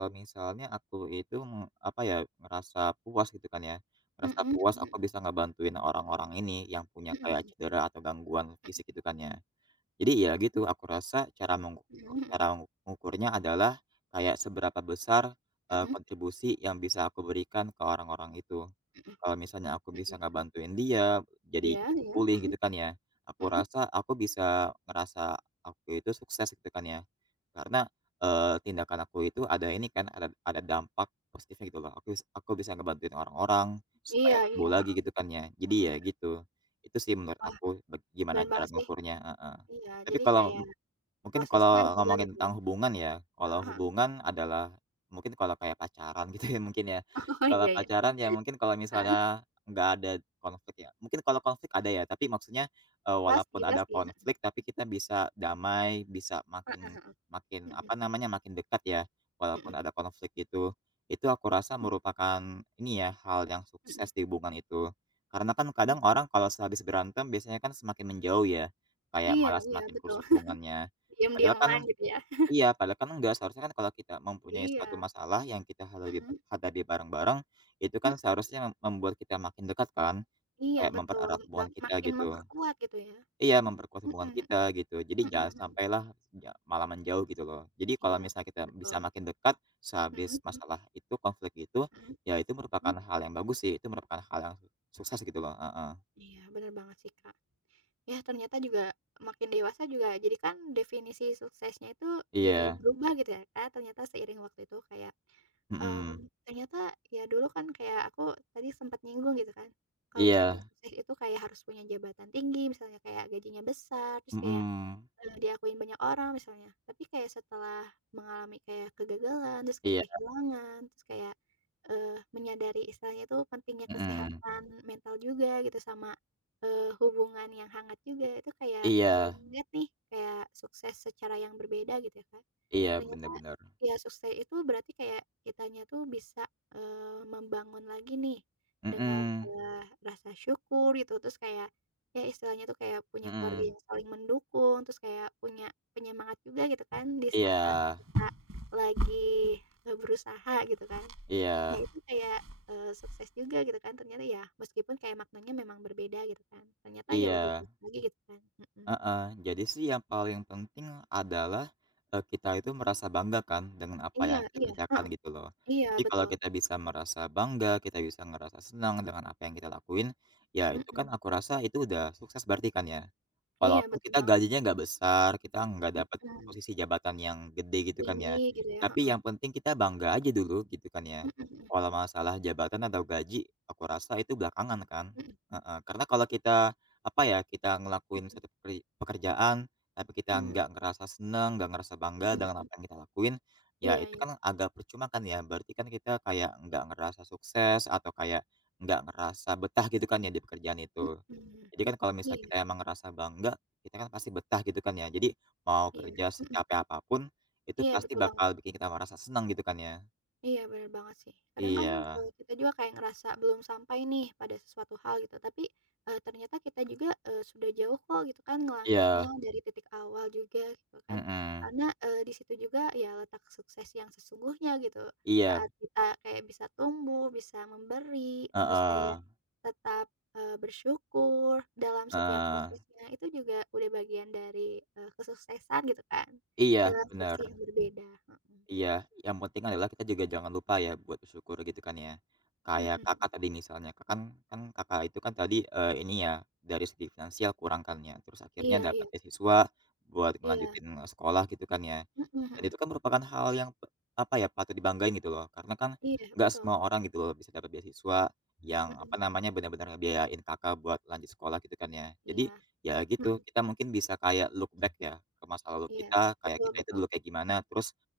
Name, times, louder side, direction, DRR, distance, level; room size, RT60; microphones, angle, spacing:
voice 1, 0.0-3.8 4.2-4.3 4.6-9.4 10.0-11.8 12.4-13.8 14.1-15.3 15.7-18.7 19.2-21.8 22.1-22.9 23.4-25.4 25.6-27.0 27.6-27.9 28.2-31.1 31.3-32.2 32.5-36.4 36.9-37.3 37.6-39.6 40.2-40.6 41.3-44.8 45.1-47.0 47.5-49.4 49.7-52.7 53.1-54.1 54.8-57.0 57.3-59.1 59.4-60.1 60.4-60.7 61.2-64.9 65.3-68.7 69.1-69.6 70.3-70.9 71.4-71.8 72.5-76.2 76.5-77.4 77.8-80.2 80.8-82.4 83.4-89.6 89.8-90.4 90.7-90.8 91.2-91.9 92.3-94.6 94.9-96.0 102.3-102.8 105.7-106.2 110.2-110.6 114.3-115.0 119.8-120.0 123.9-124.4 128.8-129.4 132.7-133.6 138.8-139.5 143.2-143.7 147.3-148.0 151.3-151.8 157.1-157.6 158.9-161.7 162.1-164.4 164.8-165.4 166.1-170.1 170.5-173.1 173.6-173.8 174.1-176.1 176.7-178.4 178.8-181.3 181.7-183.4 183.9-185.1 185.5-186.7 187.2-188.3 188.6-189.7 190.0-193.4 193.8-198.4 198.8-201.2 201.8-202.3 202.5-203.6 203.9-205.3 205.7-207.3 207.9-210.0 211.6-212.2 218.8-219.3 221.1-221.7 225.3-225.7 228.5-229.2 232.1-232.7 236.6-237.4 238.7-241.2 241.6-242.2 242.7-248.9 249.4-249.7 250.1-252.0 252.6-253.7 254.2-256.0 256.4-258.3 258.6-262.5 262.8-267.9, right 2 dB, 20° right, 4.1 m, -32 dB
voice 2, 4.2-5.0 7.1-7.5 11.9-12.4 15.8-16.0 19.1-19.2 20.1-20.4 21.6-22.5 23.4-23.6 34.1-35.1 35.8-36.0 37.4-37.6 38.3-38.9 39.7-40.7 41.3-42.3 43.4-43.9 47.1-47.9 48.2-48.4 48.9-49.2 53.3-54.1 56.7-57.1 57.7-57.9 59.6-59.7 61.8-61.9 63.9-64.1 65.9-66.0 69.3-70.6 71.2-72.5 74.5-75.1 76.1-76.4 78.0-78.1 80.6-83.2 84.0-84.7 85.3-85.8 88.0-88.3 88.8-89.0 90.1-90.6 91.9-92.1 92.8-92.9 96.2-96.9 98.1-98.9 99.2-105.1 105.8-109.7 110.1-110.6 111.2-114.6 115.2-116.7 117.1-119.8 120.2-121.3 121.8-126.1 126.6-130.4 130.8-131.0 131.2-132.4 133.0-133.4 133.8-135.2 135.6-136.5 136.7-138.4 138.9-141.7 142.1-147.3 147.6-147.7 148.2-148.3 148.7-149.6 149.8-151.1 151.7-152.4 152.7-153.0 153.4-157.5 157.8-158.5 158.8-159.0 164.2-165.1 165.7-166.4 170.7-171.1 173.6-174.3 176.0-176.6 178.0-179.2 181.2-181.7 185.2-185.4 188.3-188.4 190.3-190.6 192.3-192.7 193.8-194.2 201.0-201.7 202.2-202.5 205.9-206.6 207.8-208.4 210.4-211.1 211.6-215.7 216.1-216.5 216.8-219.6 219.9-220.8 221.1-221.2 221.6-223.3 223.8-225.1 225.5-225.7 226.0-226.5 226.8-229.2 229.6-230.1 230.3-236.4 236.8-237.1 237.4-238.7 242.8-243.1 248.6-249.1 250.4-250.8 252.2-252.7 256.0-256.7 258.9-259.2 262.3-262.6 263.2-263.4 265.9-266.2 266.6-267.0, right 3 dB, 80° right, 6.2 m, -34 dB
sound 1, 146.9-147.1 147.4-149.7 150.5-150.6 150.7-153.6, equal, 65° right, 6.8 m, -38 dB
open air
head